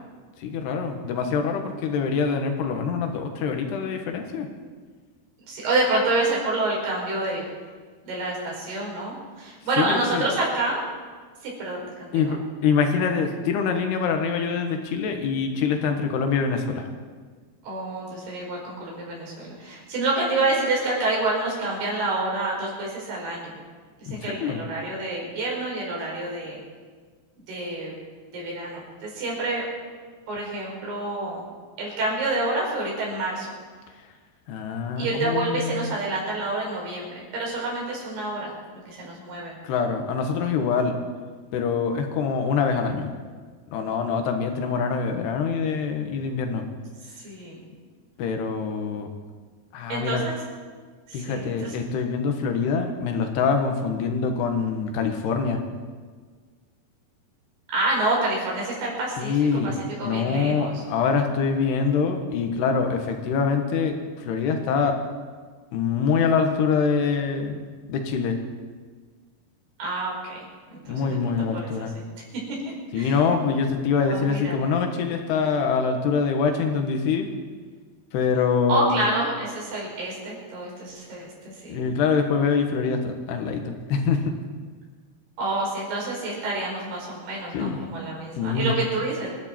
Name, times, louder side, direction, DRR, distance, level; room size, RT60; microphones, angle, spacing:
voice 1, 0.4-4.5 9.8-10.3 12.1-16.9 24.1-24.6 34.5-35.9 39.6-41.0 41.5-43.1 43.7-46.6 48.2-49.1 49.7-50.2 51.1-55.6 59.2-65.0 65.7-68.4 70.9-71.9 72.9-77.3 78.1-79.1 81.7-84.3 87.5-87.9 88.4-88.7, left 5 dB, 80° left, 5 dB, 3.6 m, -25 dB
voice 2, 5.5-7.5 8.1-10.8 11.4-12.3 17.6-23.6 24.0-26.6 27.5-27.9 28.3-29.7 30.3-31.5 31.8-33.5 35.0-39.6 47.2-47.6 49.9-50.4 51.1-51.7 57.7-59.4 59.6-59.7 60.0-60.8 69.8-71.3 71.6-71.9 72.3-72.4 72.9-73.2 74.1-74.7 78.7-81.8 85.4-89.3, right 2 dB, 75° right, -3 dB, 6.8 m, -28 dB
26.5 x 12.0 x 4.5 m, 1.5 s
omnidirectional pair, 4.7 m